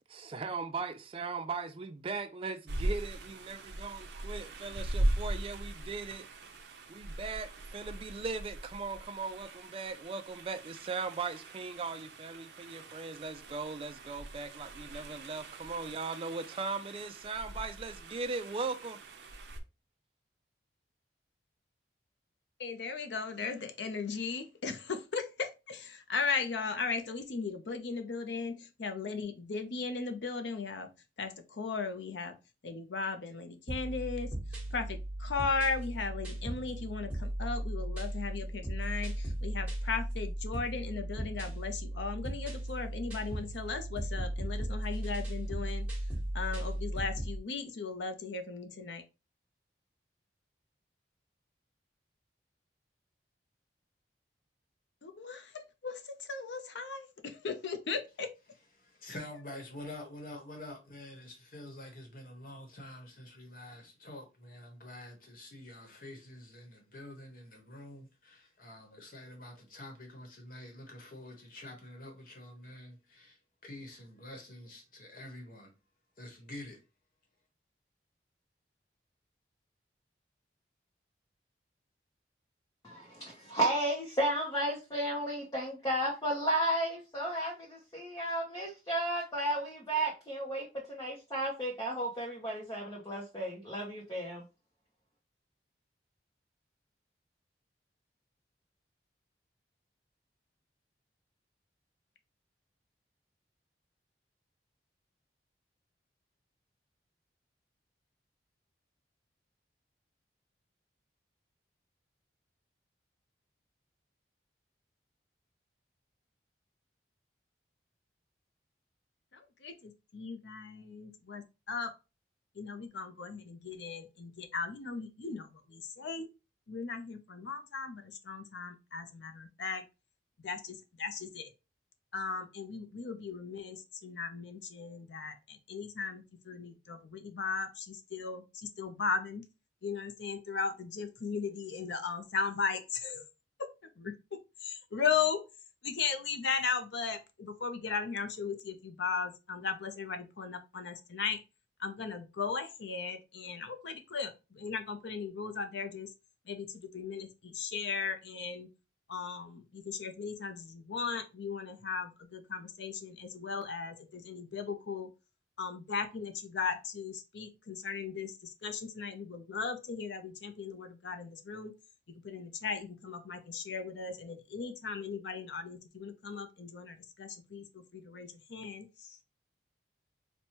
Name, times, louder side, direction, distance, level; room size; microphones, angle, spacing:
voice 1, 0.1-6.3 6.9-19.0, right 4 dB, 30° right, 0.3 m, -39 dB
sound 1, 2.7-19.6, right 1 dB, 75° right, 0.6 m, -40 dB
voice 2, 22.6-30.9 31.2-32.3 32.6-34.3 34.7-45.9 46.3-49.0 55.0-58.3 119.3-121.9 122.5-126.3 126.7-129.8 130.4-131.5 132.1-139.4 139.8-143.2 144.0-144.1 144.6-145.4 145.8-151.4 151.8-156.1 156.5-158.7 159.1-165.1 165.6-171.7 172.1-179.2, left 5 dB, 75° left, 0.6 m, -37 dB
sound 2, 33.7-47.4, right 1 dB, 5° right, 1.2 m, -36 dB
voice 3, 58.8-73.4 73.6-75.7 76.2-76.8, left 1 dB, 50° left, 1.1 m, -47 dB
voice 4, 82.8-94.4, right 1 dB, 20° left, 0.7 m, -33 dB
4.2 x 2.2 x 2.9 m
head